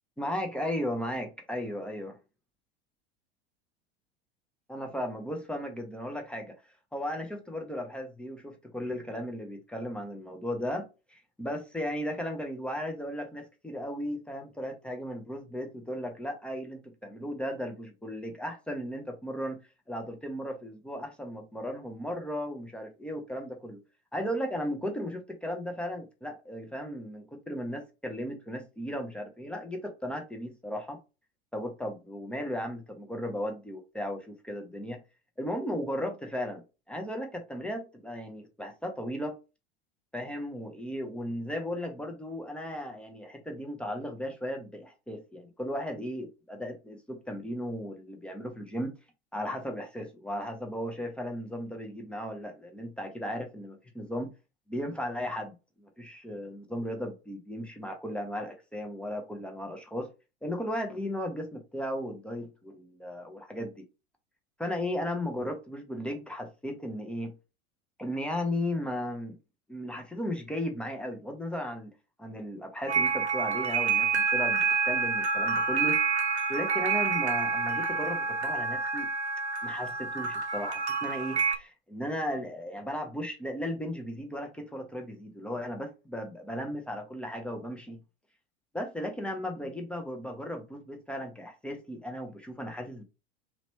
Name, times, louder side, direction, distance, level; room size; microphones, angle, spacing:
voice 1, 0.2-2.2 4.7-6.5 6.9-19.6 19.9-23.8 24.1-31.0 31.5-35.0 35.4-39.3 40.1-48.9 49.3-54.3 54.7-60.1 60.4-63.8 64.6-67.3 68.0-69.3 69.7-71.9 72.2-76.0 76.5-79.1 79.6-88.0 88.7-93.0, equal, 5° left, 0.3 m, -36 dB
sound 1, 72.9-81.6, right 5 dB, 90° right, 0.5 m, -28 dB
2.9 x 2.1 x 2.9 m
figure-of-eight pair, 80°, 33 cm